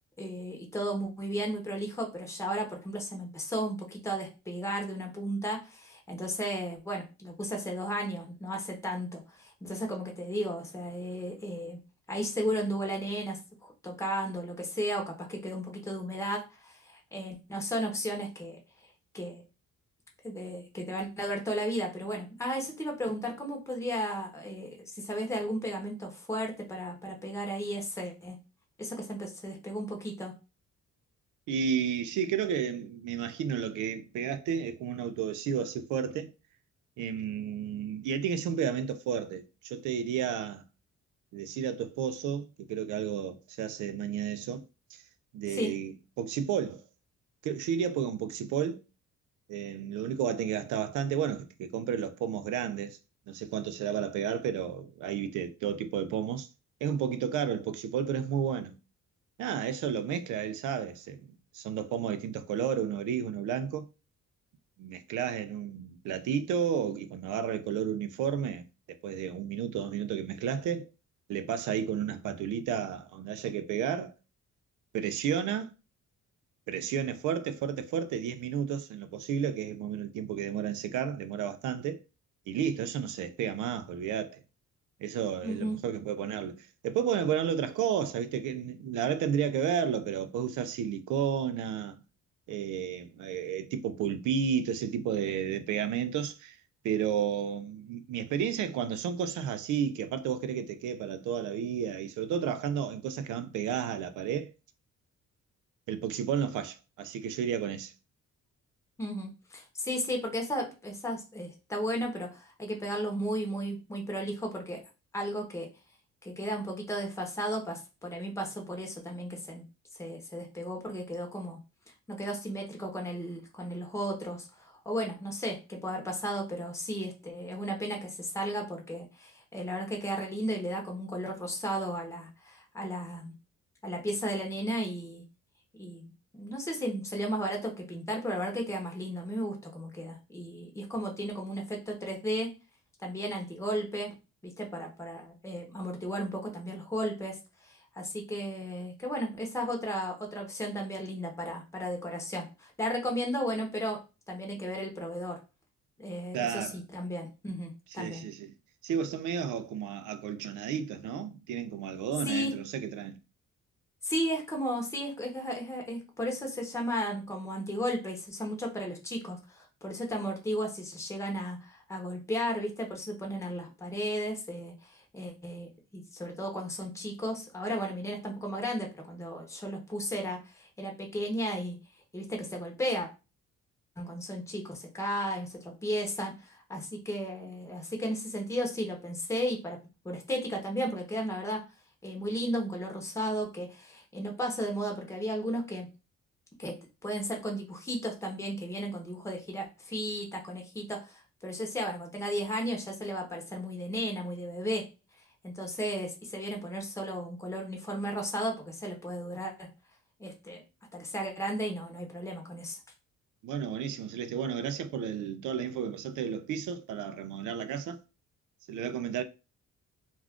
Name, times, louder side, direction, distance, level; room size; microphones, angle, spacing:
voice 1, 0.2-11.8 12.1-18.9 19.1-19.4 20.2-28.4 28.8-30.3 45.5-45.7 85.4-85.8 109.0-114.8 115.1-115.7 116.2-119.6 120.0-121.6 122.1-133.3 133.8-135.2 135.8-142.5 143.0-144.1 144.4-154.0 154.3-155.4 156.0-158.2 162.2-162.5 164.0-181.8 182.1-183.1 184.0-189.8 190.0-191.6 192.0-195.9 196.6-204.9 205.4-209.7 210.2-210.6 210.9-212.8, equal, 10° left, 0.8 m, -34 dB
voice 2, 31.5-36.3 37.0-40.6 41.3-44.6 44.9-45.0 45.3-45.9 46.2-46.8 47.4-48.8 49.5-53.0 53.3-56.5 56.8-58.7 59.4-61.2 61.5-63.9 64.8-70.9 71.3-74.1 74.9-75.7 76.7-82.0 82.5-84.4 85.0-92.0 92.5-96.6 96.8-104.5 105.9-107.9 156.3-156.8 158.0-158.5 158.8-163.2 213.4-218.0 218.7-219.2, right 8 dB, 80° right, 0.5 m, -32 dB
2.4 x 2.4 x 3.4 m
cardioid pair, 90°, 30 cm